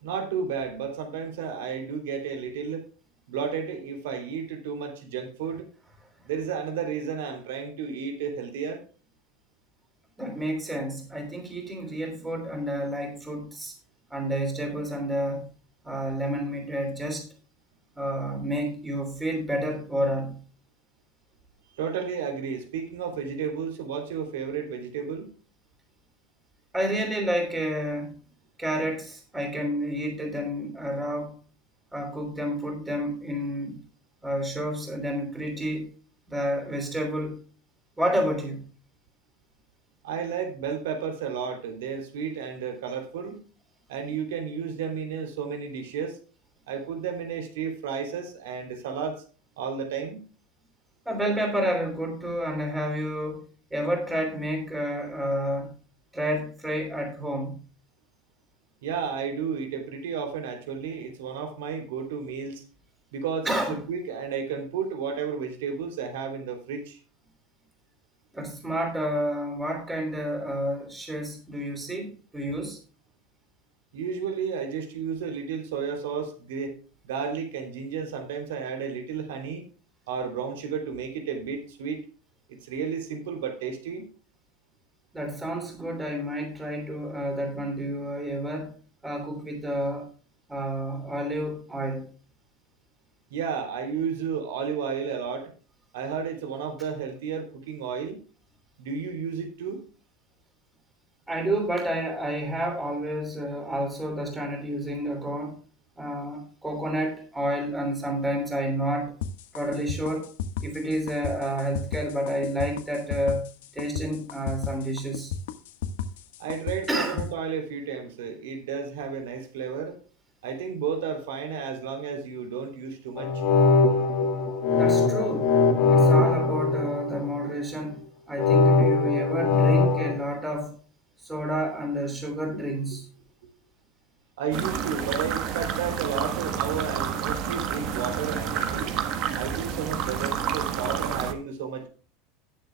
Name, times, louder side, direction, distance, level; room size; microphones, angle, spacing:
voice 1, 0.0-2.8 3.3-5.6 6.2-8.8 21.8-25.3 40.0-43.4 43.9-46.2 46.7-49.2 49.6-50.2 58.8-62.6 63.1-63.6 63.9-67.0 73.9-76.7 77.0-79.6 80.1-82.0 82.5-84.1 93.3-95.5 95.9-98.2 98.8-99.8 116.4-119.9 120.4-123.4 133.4-133.5 134.4-139.0 139.4-141.9, right 6 dB, 85° right, 3.0 m, -32 dB
voice 2, 10.2-13.7 14.1-15.5 15.8-17.3 17.9-20.4 26.7-28.2 28.6-31.3 31.9-33.8 34.2-35.9 36.3-37.4 38.0-38.7 51.0-55.7 56.1-57.7 63.4-63.8 68.3-72.8 85.1-88.7 89.0-90.1 90.5-92.1 101.3-105.6 105.9-109.2 109.5-110.3 110.6-115.3 116.9-117.3 124.7-125.6 125.9-128.0 128.3-130.8 131.2-133.1, equal, 5° right, 3.0 m, -30 dB
sound 1, 109.2-117.3, left 7 dB, 80° left, 1.4 m, -33 dB
sound 2, 123.2-127.5 128.4-130.1, left 4 dB, 40° left, 2.2 m, -21 dB
sound 3, 134.5-141.3, right 8 dB, 40° right, 1.3 m, -29 dB
18.5 x 7.1 x 2.3 m
supercardioid pair, 165°, 0 cm